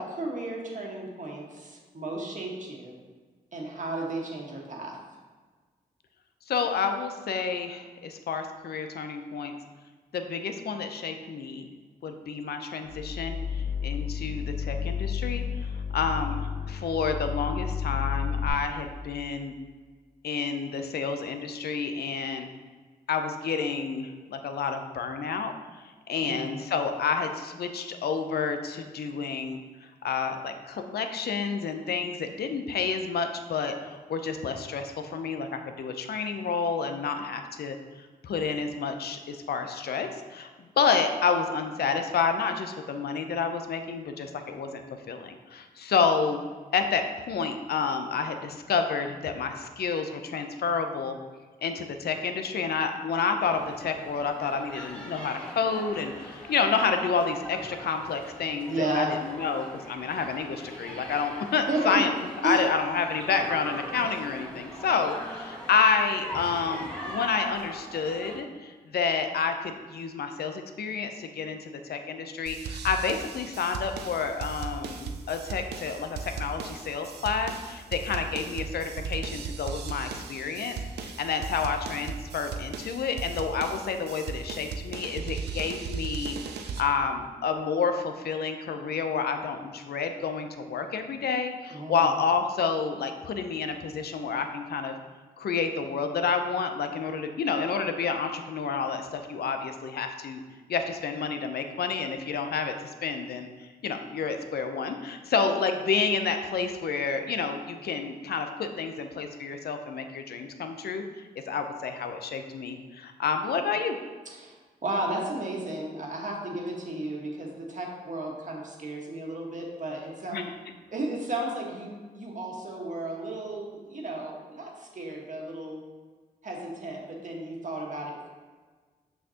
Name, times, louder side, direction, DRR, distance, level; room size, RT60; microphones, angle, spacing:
voice 1, 0.0-2.9 3.5-5.0 26.2-26.6 58.5-59.2 61.7-62.0 62.4-62.6 91.7-92.1 114.3-120.5 120.9-125.8 126.4-128.3, right 2 dB, 50° right, -1 dB, 1.4 m, -33 dB
voice 2, 6.5-9.6 10.1-11.7 12.0-19.5 20.2-22.5 23.1-25.5 26.1-29.6 30.0-37.8 38.2-46.4 46.7-51.2 51.6-62.1 62.4-71.6 71.8-94.9 95.4-100.4 100.7-102.7 103.0-111.0 111.5-114.0 120.3-120.4, left 5 dB, 70° left, 7 dB, 0.6 m, -29 dB
sound 1, 12.9-18.5, left 7 dB, 50° left, 1.2 m, -31 dB
sound 2, 53.4-68.4, equal, 5° left, 1.8 m, -41 dB
Dynamic Drums Loop, 72.5-86.8, right 5 dB, 85° right, 0.4 m, -37 dB
6.2 x 5.6 x 2.9 m, 1.4 s
supercardioid pair, 50°, 17 cm